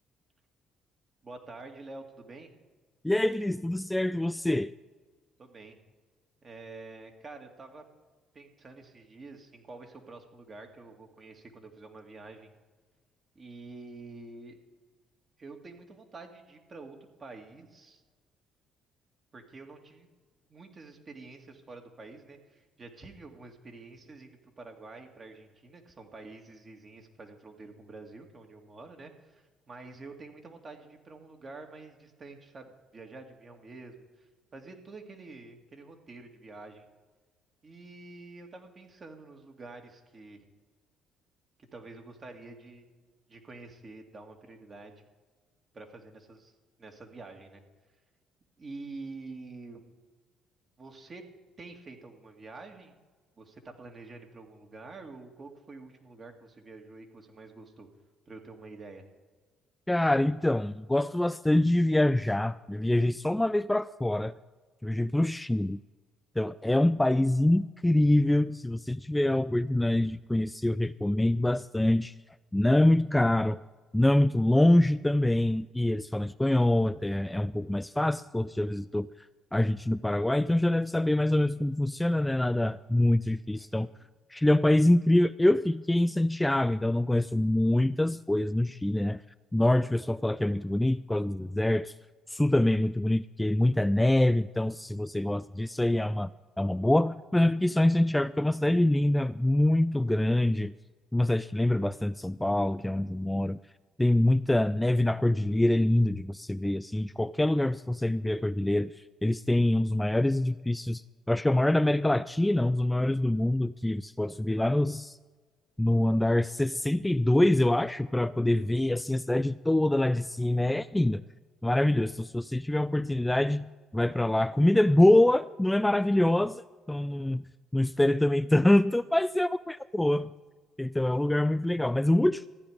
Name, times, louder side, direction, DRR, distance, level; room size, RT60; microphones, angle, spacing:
voice 1, 1.2-2.5 5.4-5.8 6.4-7.8 8.3-12.5 13.3-14.6 15.4-18.0 19.3-20.1 20.5-36.9 37.6-40.4 41.6-42.9 43.3-45.0 45.7-46.5 46.8-47.6 48.6-49.8 50.8-51.2 51.6-52.9 53.4-57.9 58.3-59.0 83.5-84.1, right 3 dB, 40° right, 3 dB, 2.4 m, -47 dB
voice 2, 3.0-4.7 59.9-64.3 64.8-65.8 66.4-72.1 72.5-73.6 73.9-79.1 79.5-83.9 84.3-89.2 89.5-91.9 92.3-96.3 96.6-100.7 101.1-103.6 104.0-108.9 109.2-111.0 111.3-115.2 115.8-121.2 121.6-127.4 127.7-130.3 130.8-132.5, left 1 dB, 10° left, 14 dB, 0.4 m, -25 dB
14.5 x 10.0 x 5.1 m, 1.4 s
hypercardioid pair, 55°, 0 cm